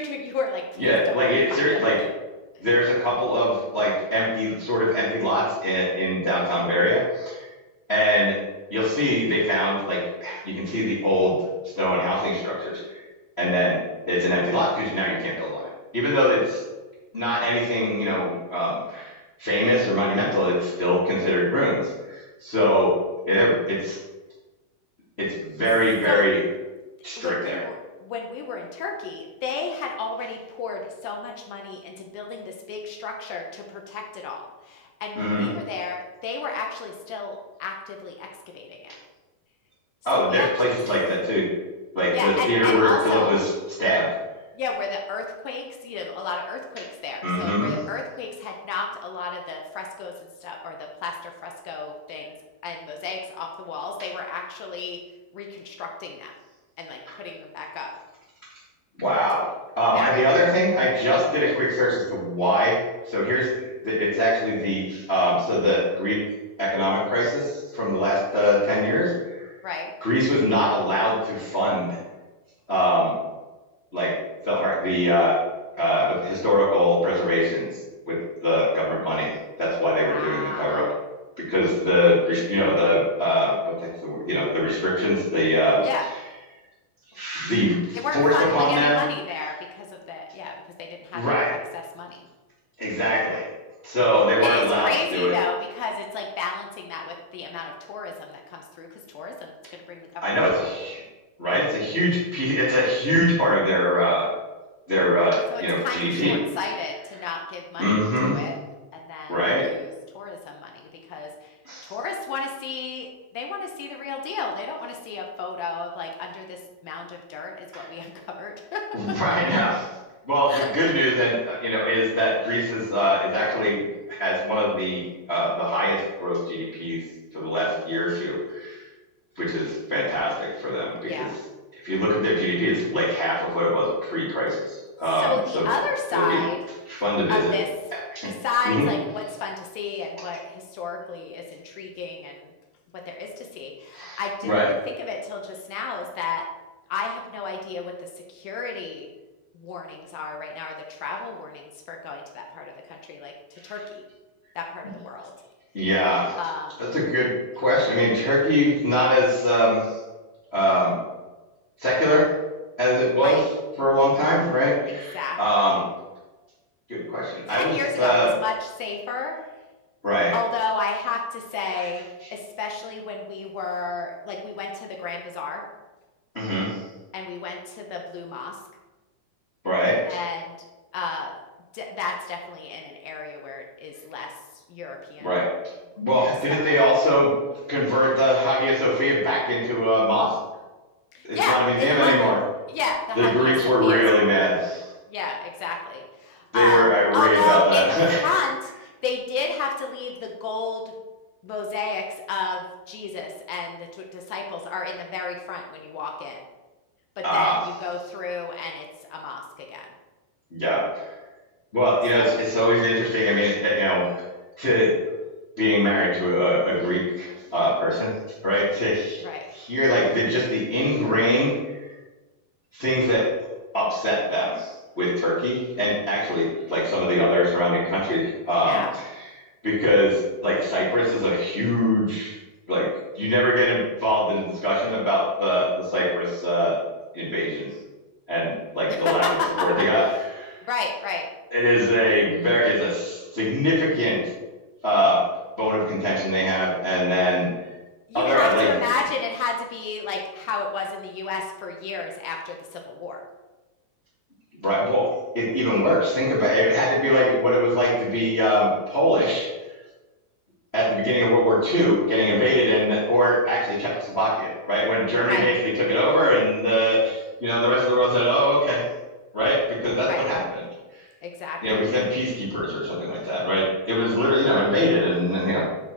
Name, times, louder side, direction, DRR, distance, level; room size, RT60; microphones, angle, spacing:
voice 1, 0.0-2.1 26.1-26.3 27.2-27.8 28.0-38.3 38.5-38.9 40.1-40.8 42.1-43.4 44.5-50.1 50.4-52.4 52.6-55.0 55.3-56.3 56.8-57.9 59.9-60.6 69.6-69.9 79.9-80.9 85.8-86.1 87.9-92.3 94.4-100.7 105.5-108.6 108.9-109.3 109.6-111.5 111.8-119.2 120.5-120.7 131.0-131.4 135.2-136.6 137.3-137.7 138.2-142.5 142.9-146.4 146.9-149.1 149.5-154.0 154.6-155.3 156.3-156.8 163.2-163.4 165.1-165.9 167.5-169.4 170.3-175.6 177.1-178.6 180.0-180.6 180.9-181.3 181.7-184.3 184.7-185.4 186.2-186.7 191.1-192.3 192.7-194.3 195.1-200.9 201.4-206.4 207.2-208.9 209.1-209.9 212.2-212.4 219.2-219.5 228.5-228.9 238.9-240.2 240.6-241.3 248.1-253.2 265.3-265.5 270.0-270.3 271.2-271.8, left 5 dB, 80° left, 2 dB, 2.6 m, -31 dB
voice 2, 0.8-2.0 2.6-7.4 7.9-8.4 8.7-11.3 11.7-13.0 13.4-13.8 14.1-16.6 17.1-19.1 19.4-22.9 23.3-24.0 25.2-26.4 27.0-27.6 35.1-35.5 40.0-41.4 41.9-43.5 43.8-44.1 47.2-47.7 59.0-59.4 59.7-62.8 63.0-63.5 63.8-66.2 66.6-69.5 70.0-72.0 72.7-73.1 73.9-74.1 74.4-75.4 75.8-77.8 78.1-78.2 78.4-79.3 79.6-80.8 81.5-85.9 87.1-89.0 91.1-91.5 92.8-93.4 93.8-95.3 100.2-101.0 101.4-104.3 104.9-106.3 107.8-108.4 109.3-109.6 111.6-111.9 117.7-117.9 118.9-119.9 120.2-125.0 125.3-127.0 127.3-128.8 129.3-131.3 131.8-135.7 136.1-136.4 136.9-137.5 138.1-138.3 138.6-138.9 143.9-144.7 153.6-153.7 155.7-156.4 156.8-160.0 160.5-160.9 161.8-162.3 162.8-163.4 163.8-165.8 166.9-168.3 170.0-170.3 171.8-171.9 176.3-176.8 179.6-180.0 185.2-185.5 186.0-187.3 187.7-190.3 191.3-192.4 193.1-194.9 196.5-198.2 207.2-207.6 210.5-211.1 211.7-214.2 214.6-214.9 215.6-218.1 218.4-219.2 219.5-221.9 222.7-223.3 223.7-229.0 229.6-232.4 232.7-232.9 233.1-236.8 237.1-237.7 238.3-239.2 239.6-240.0 240.3-240.6 241.5-244.2 244.8-245.2 245.6-247.5 248.1-248.7 254.6-255.1 255.3-259.5 260.7-268.8 269.3-270.6 271.6-275.6, left 1 dB, 25° left, -8 dB, 1.6 m, -22 dB
9.7 x 4.3 x 4.6 m, 1.1 s
omnidirectional pair, 4.1 m